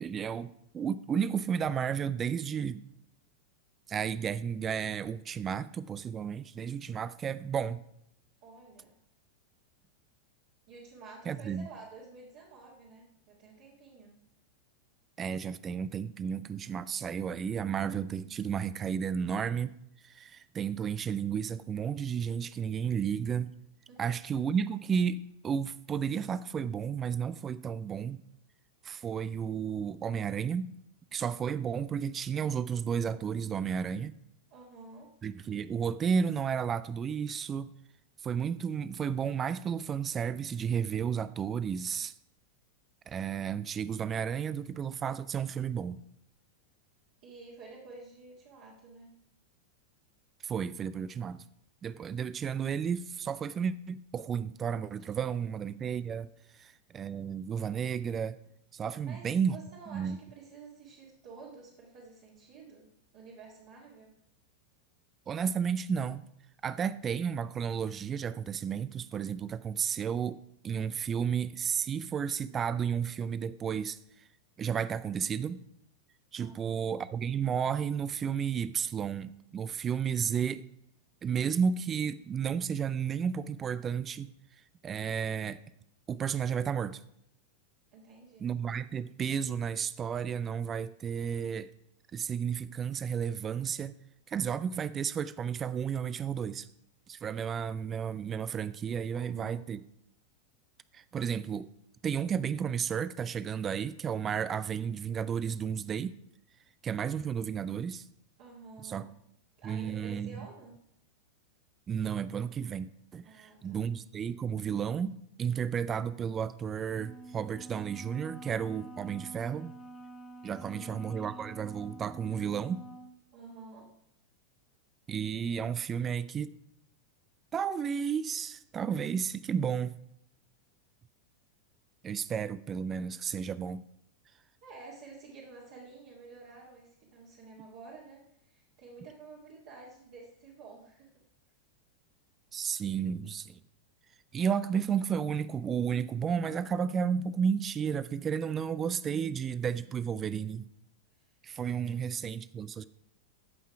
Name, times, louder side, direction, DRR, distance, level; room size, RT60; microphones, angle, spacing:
voice 1, 0.0-2.8 3.9-7.8 11.3-11.7 15.2-19.7 20.0-23.5 24.0-28.2 28.8-30.7 31.1-34.2 35.2-37.7 38.2-42.1 43.1-46.0 50.4-51.4 51.8-58.4 58.7-59.6 59.9-60.2 65.3-66.2 66.6-74.0 74.6-75.6 76.3-80.7 81.2-84.3 84.8-85.6 86.1-87.0 88.4-91.7 92.1-94.0 94.3-96.7 97.1-99.8 100.9-101.7 102.0-106.2 106.8-108.1 108.8-109.0 109.6-110.5 111.9-119.7 120.4-122.8 125.1-126.5 127.5-130.0 132.0-133.8 142.5-143.6 144.3-150.7 151.4-152.8, right 7 dB, 25° right, 16 dB, 0.4 m, -32 dB
voice 2, 8.4-8.9 10.7-14.2 23.9-24.0 34.5-35.1 47.2-49.1 56.4-56.5 58.9-64.1 76.4-76.8 87.9-88.5 99.1-99.6 108.4-109.1 109.6-110.7 113.2-113.8 120.5-121.0 123.3-123.9 134.6-141.1 151.2-151.3 151.8-152.1, right 4 dB, 45° right, -4 dB, 2.0 m, -50 dB
Wind instrument woodwind instrument, 116.9-123.2, right 2 dB, 15° left, 1.6 m, -48 dB
14.0 x 5.5 x 4.7 m, 0.75 s
figure-of-eight pair, 90°, 0 cm